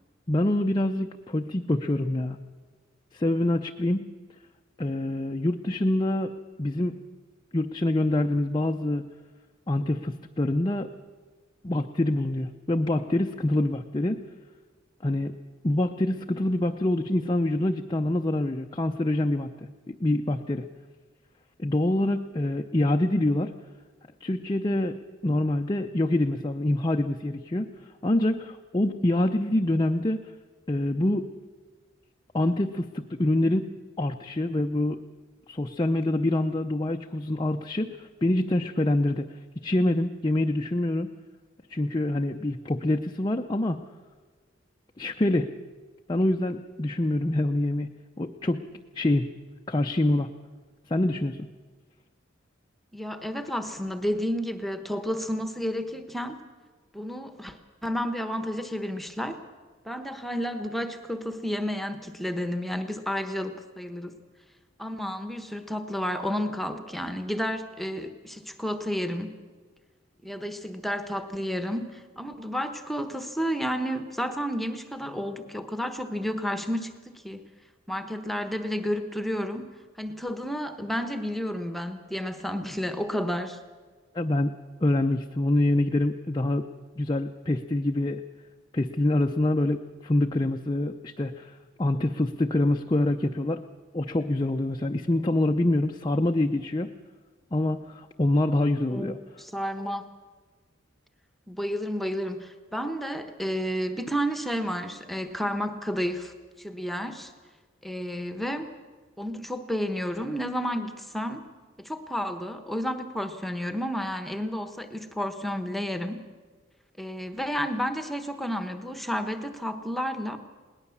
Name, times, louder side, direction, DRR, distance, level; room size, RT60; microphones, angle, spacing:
voice 1, 0.3-2.4 3.1-4.1 4.8-6.3 6.6-7.0 7.5-9.1 9.7-10.9 11.6-14.2 15.0-15.3 15.6-19.5 19.9-20.6 21.6-23.6 24.2-27.7 28.0-30.2 30.7-31.3 32.3-35.0 35.5-39.3 39.6-41.1 41.7-43.8 45.0-45.5 46.1-47.9 48.2-48.6 48.9-49.3 49.7-50.3 50.9-51.4 84.1-84.5 84.8-86.7 87.0-88.2 88.7-91.5 91.8-93.6 93.9-96.9 97.5-99.2, left 1 dB, 25° left, 3 dB, 0.6 m, -25 dB
voice 2, 52.9-56.4 56.9-57.6 57.8-59.4 59.8-64.1 64.8-69.3 70.2-77.4 77.9-79.7 80.0-83.6 98.9-100.0 101.5-107.3 107.8-108.7 109.2-111.4 111.8-116.2 117.0-120.4, equal, ahead, 8 dB, 1.1 m, -31 dB
21.0 x 18.5 x 7.2 m, 1.4 s
head